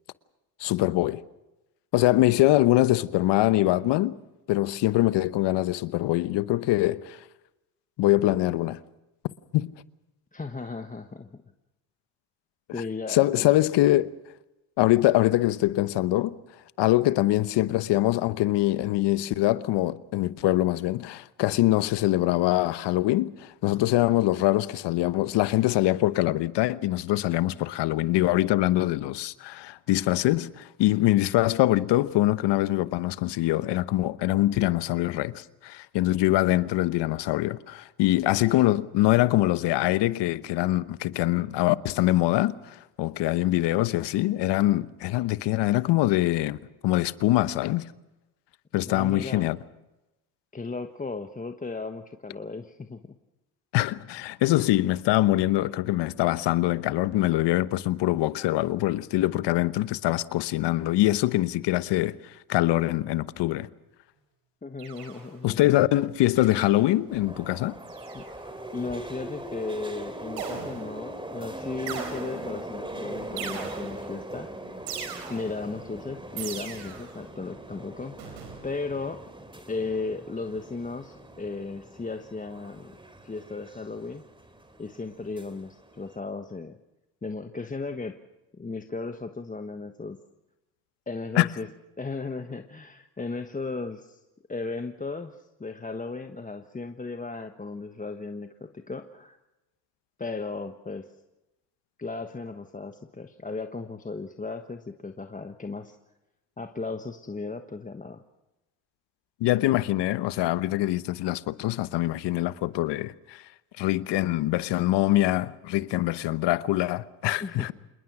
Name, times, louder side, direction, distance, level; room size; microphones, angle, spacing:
voice 1, 0.6-1.2 1.9-4.1 4.5-7.2 8.0-8.8 9.5-9.7 13.1-14.1 14.8-16.4 16.8-47.8 48.7-49.6 53.7-63.7 65.4-67.7 91.4-91.5 109.4-113.4 113.8-117.7, left 16 dB, 65° left, 1.1 m, -24 dB
voice 2, 10.3-11.4 12.7-13.6 48.8-49.5 50.5-53.1 64.6-65.7 68.1-68.2 68.7-74.5 75.3-79.3 79.7-82.9 83.2-84.3 84.8-86.8 87.2-88.2 88.5-90.2 91.1-91.7 92.0-94.2 94.5-99.4 100.2-101.1 102.0-106.0 106.6-108.2 117.4-117.7, left 3 dB, 15° left, 1.2 m, -35 dB
sound 1, 64.8-65.5 66.3-66.9 67.8-68.4 70.4-71.1 71.9-72.6 73.4-74.2 74.9-75.7 76.4-77.2 78.2-78.6, right 7 dB, 90° right, 4.6 m, -39 dB
sound 2, 67.1-86.2, right 1 dB, 10° right, 3.1 m, -41 dB
27.0 x 21.0 x 6.1 m
supercardioid pair, 75°, 45 cm